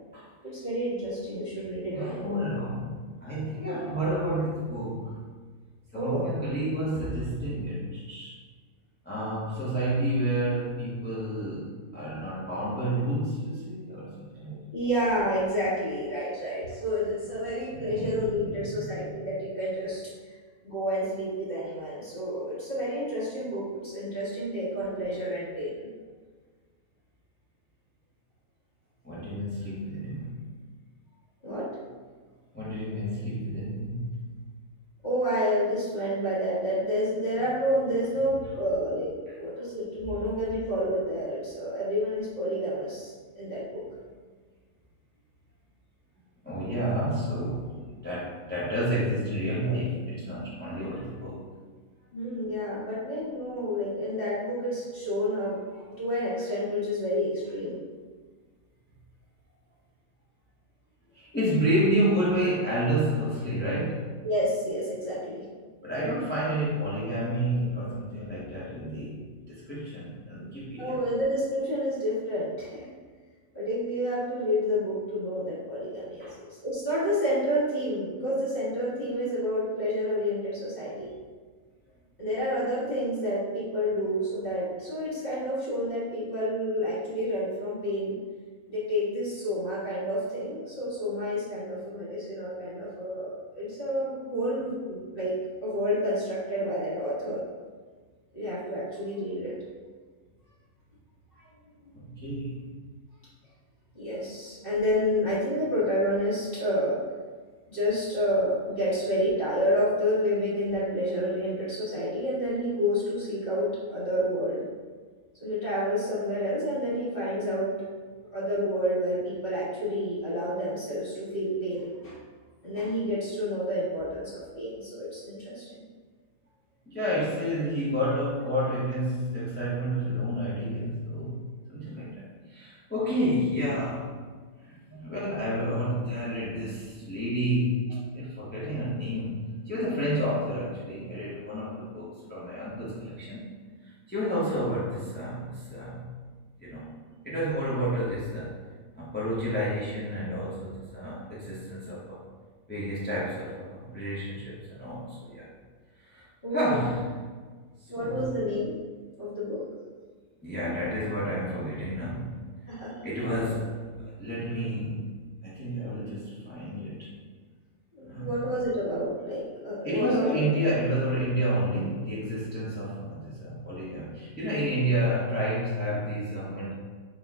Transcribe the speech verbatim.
It's very interesting. You should read it. No, no, no. I think I've heard about this book. Some of my colleague was suggesting it. Uh, society where people are not bound by rules, you say, or something like that. Yeah, exactly. Right, right. So it's a very pleasure oriented society that you can just go and sleep with anyone. So it's a very interesting book. It's interesting take on pleasure and pain. What do you mean sleep with anyone? What? What do you mean sleep with anyone? Oh, I just went by that. That there's there are no there's no uh, like what is it monogamy followed there. It's uh, everyone is polygamous in that book. Oh yeah, so that that does exist in real life. It's not only about the book. Hmm, yeah, but then no, like in that book, it's shown uh, to an extent which is very extreme. It's Brave New World by Aldous Huxley, right? Yes, yes, exactly. But I don't find any polygamy or something like that in the description in No, Wikipedia. in the description is different. But if you have to read the book to know that polygamy exists, it's not the central theme because the central theme is about pleasure-oriented society. There are other things that people do so that so it's kind of shown that people actually run from pain. They take this soma kind of thing. So soma is kind of a medicine or kind of a it's a whole like a world constructed by that author. You have to actually read it. Okay. Yes, and then I think the protagonist uh, just uh, gets very tired of the living in that pleasure oriented society, and then he goes to seek out other world. So he travels somewhere else and then he finds out other world where people actually allow themselves to feel pain. And then he gets to know the importance of pain. So it's interesting. Yeah, it says he got up, caught in his excitement of his own ideas, so something like that. Okay, yeah. Well, I read, I read this lady, I'm forgetting her name. She was a French author, actually. I read one of her books from my uncle's collection. She was also about this, uh, this uh, you know, it was more about uh, this uh, uh, parochialization and also this uh, existence of uh, various types of uh, relationships and all. So, yeah. Okay. Huh. What was the So, name of the book? yeah, that is what I'm forgetting now. It was, let me, I think I will just find it. What was it about? Like, uh, It was what about was India. It was about India only. The existence of uh, this uh, polygamy. You know, in India, tribes have these uh, mul-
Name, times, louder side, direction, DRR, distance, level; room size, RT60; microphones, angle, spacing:
voice 1, 0.4-2.4 5.9-6.3 14.7-20.3 20.6-25.9 31.4-31.7 35.0-39.1 39.4-43.1 43.4-43.8 52.1-57.8 64.2-65.4 70.8-72.8 73.5-81.1 82.2-88.2 88.7-97.4 98.3-99.6 101.8-102.3 103.9-107.0 107.7-114.6 115.4-117.7 118.3-122.2 122.6-125.7 156.4-156.8 157.9-158.7 159.2-159.6 162.7-163.1 168.0-170.5, equal, 40° left, -10 dB, 1.7 m, -29 dB
voice 2, 1.9-5.2 5.9-8.4 9.0-14.6 17.7-19.3 29.0-30.5 32.5-34.3 46.4-51.4 61.1-64.2 65.7-71.0 76.2-76.4 80.8-81.0 101.9-102.7 126.9-131.4 131.7-134.1 134.6-143.5 143.8-146.1 146.6-146.9 147.2-148.5 148.9-152.2 152.7-155.5 156.0-157.1 157.8-158.3 160.4-162.4 163.0-167.1 168.0-168.5 169.8-176.7, equal, 10° left, -8 dB, 0.6 m, -30 dB
4.5 x 4.2 x 2.3 m, 1.5 s
omnidirectional pair, 1.5 m